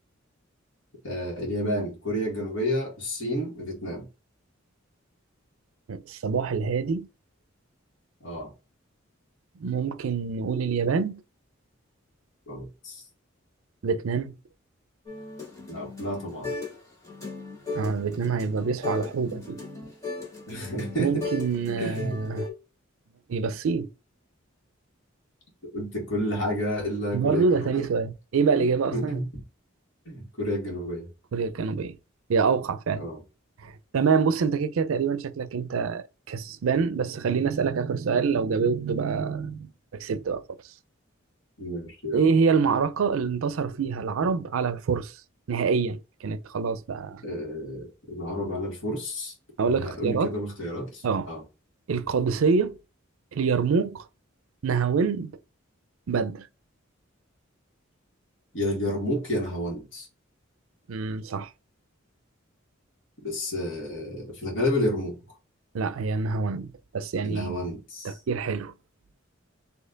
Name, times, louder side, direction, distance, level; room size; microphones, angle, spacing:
voice 1, 1.0-4.1 8.2-8.5 12.5-13.0 15.7-16.5 20.5-21.2 21.8-22.1 25.7-27.9 28.9-29.3 30.1-31.1 33.0-33.2 41.6-42.3 47.2-49.3 49.6-51.4 58.5-60.1 63.2-65.2 67.2-68.2, equal, 65° left, 1.8 m, -30 dB
voice 2, 5.9-7.1 9.6-11.2 13.8-14.4 17.7-19.6 21.0-22.5 23.3-23.9 27.1-29.2 31.3-32.0 32.3-33.1 33.6-40.6 42.1-45.1 45.5-47.2 49.6-50.3 51.0-51.3 51.9-52.8 53.3-54.0 54.6-55.3 56.1-56.5 60.9-61.5 65.7-67.6 68.0-68.7, right 5 dB, 90° right, 0.4 m, -26 dB
sound 1, 15.1-16.8 17.0-22.5, left 3 dB, 15° left, 1.7 m, -37 dB
4.2 x 2.8 x 3.9 m
head